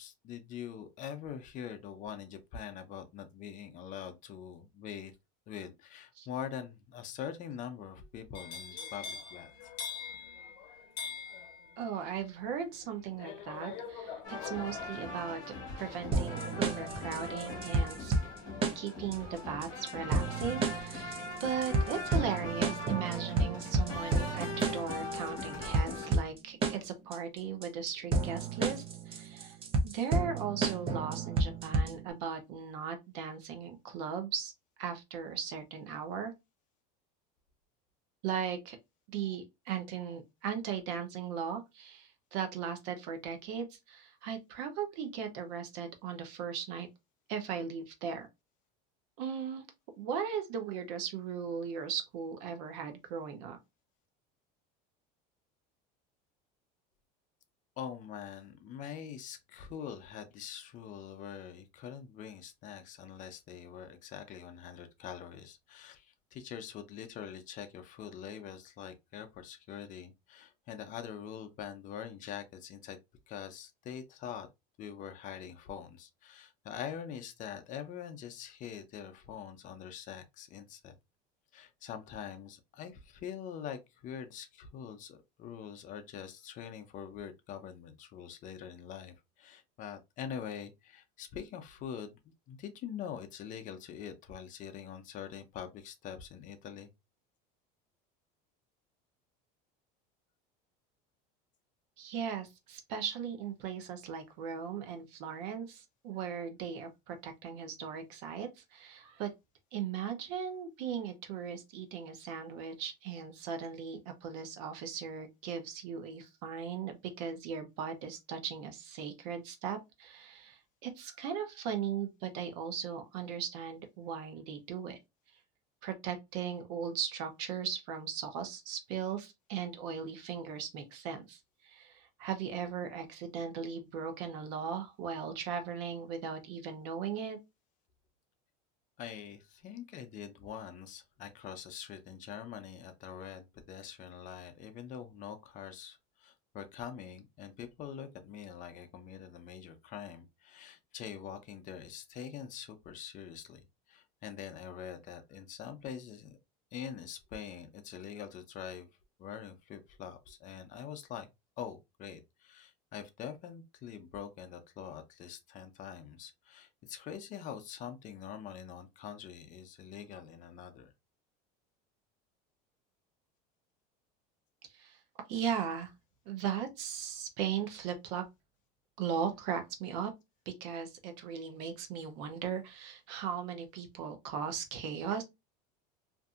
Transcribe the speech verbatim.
Did you ever hear the one in Japan about not being allowed to bathe with more than a certain number of people in public baths? Oh, I've heard something like that. It's mostly about preventing overcrowding and keeping the baths relaxing. But it's hilarious imagining someone at the door counting heads like it's a party with a strict guest list. There are also laws in Japan about not dancing in clubs after a certain hour, like the anti anti-dancing law that lasted for decades. I'd probably get arrested on the first night if I leave there. Mm, what is the weirdest rule your school ever had growing up? Oh man, my school had this rule where you couldn't bring snacks unless they were exactly one hundred calories. Teachers would literally check your food labels like airport security, and the other rule banned wearing jackets inside because they thought we were hiding phones. The irony is that everyone just hid their phones on their sacks instead. Sometimes I feel like weird schools rules are just training for weird government rules later in life. But anyway, speaking of food, did you know it's illegal to eat while sitting on certain public steps in Italy? Yes, especially in places like Rome and Florence, where they are protecting historic sites. But imagine being a tourist eating a sandwich and suddenly a police officer gives you a fine because your butt is touching a sacred step. It's kind of funny, but I also understand why they do it. Protecting old structures from sauce spills and oily fingers makes sense. Have you ever accidentally broken a law while traveling without even knowing it? I think I did once. I crossed a street in Germany at a red pedestrian light, even though no cars were coming, and people looked at me like I committed a major crime. Jaywalking there is taken super seriously. And then I read that in some places in Spain it's illegal to drive wearing flip flops, and I was like, oh, great. I've definitely broken that law at least ten times. It's crazy how something normal in one country is illegal in another. Yeah, that Spain flip flop law cracks me up because it really makes me wonder how many people cause chaos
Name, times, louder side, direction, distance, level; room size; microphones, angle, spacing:
voice 1, 0.0-5.1 5.5-9.7 57.8-73.0 73.3-74.5 74.8-81.0 81.5-92.2 92.5-96.9 139.0-156.4 156.7-158.9 159.2-161.3 161.6-170.9, left 8 dB, 40° left, 0.5 m, -44 dB
sound 1, 8.3-20.3 20.6-21.1, left 7 dB, 80° left, 0.8 m, -45 dB
voice 2, 11.8-15.4 15.8-18.1 18.8-29.6 29.8-34.5 34.8-36.3 38.2-38.8 39.1-46.9 47.3-48.3 49.2-49.6 50.0-53.6 102.0-109.3 109.7-125.0 125.8-137.4 174.7-175.0 175.3-175.9 176.3-178.2 179.0-180.1 180.5-185.2, right 7 dB, 75° right, 0.7 m, -38 dB
sound 2, 14.2-26.1, left 3 dB, 20° left, 1.0 m, -41 dB
sound 3, 16.1-32.1, right 3 dB, 25° right, 0.5 m, -32 dB
2.6 x 2.5 x 2.4 m
supercardioid pair, 135°, 21 cm